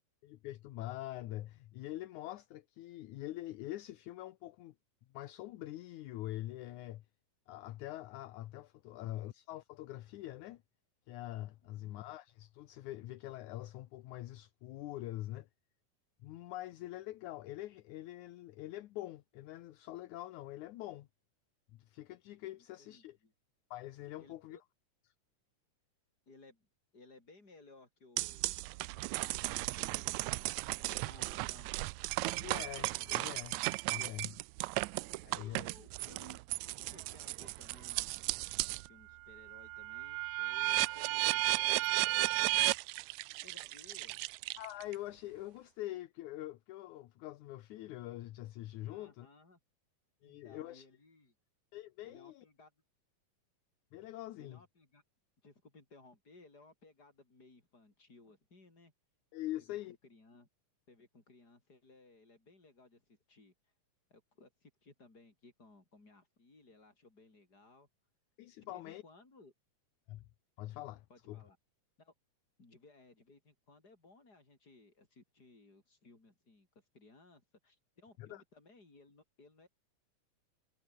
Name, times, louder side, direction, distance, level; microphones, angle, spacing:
voice 1, 0.2-4.7 5.1-7.0 7.5-10.6 11.1-15.5 16.2-21.1 21.7-23.2 23.7-24.6 32.3-33.6 33.9-34.4 35.4-35.6 44.6-49.3 50.2-50.9 51.7-52.5 53.9-54.6 59.3-60.0 68.4-69.0 70.1-70.2 70.6-71.4 78.2-78.4, left 15 dB, 75° left, 2.3 m, -44 dB
voice 2, 22.8-23.3 24.2-24.6 26.3-26.7 26.9-28.5 28.9-31.7 35.2-36.4 36.8-42.6 43.4-44.2 48.9-49.6 50.2-51.3 52.0-52.7 54.4-55.0 55.4-58.9 59.6-60.5 60.9-63.5 64.1-67.9 68.6-69.5 71.1-71.6 72.0-72.1 72.6-76.7 76.9-79.7, left 3 dB, 30° left, 6.0 m, -60 dB
sound 1, 28.2-38.9 39.3-44.9, right 21 dB, 80° right, 1.7 m, -35 dB
omnidirectional pair, 3.6 m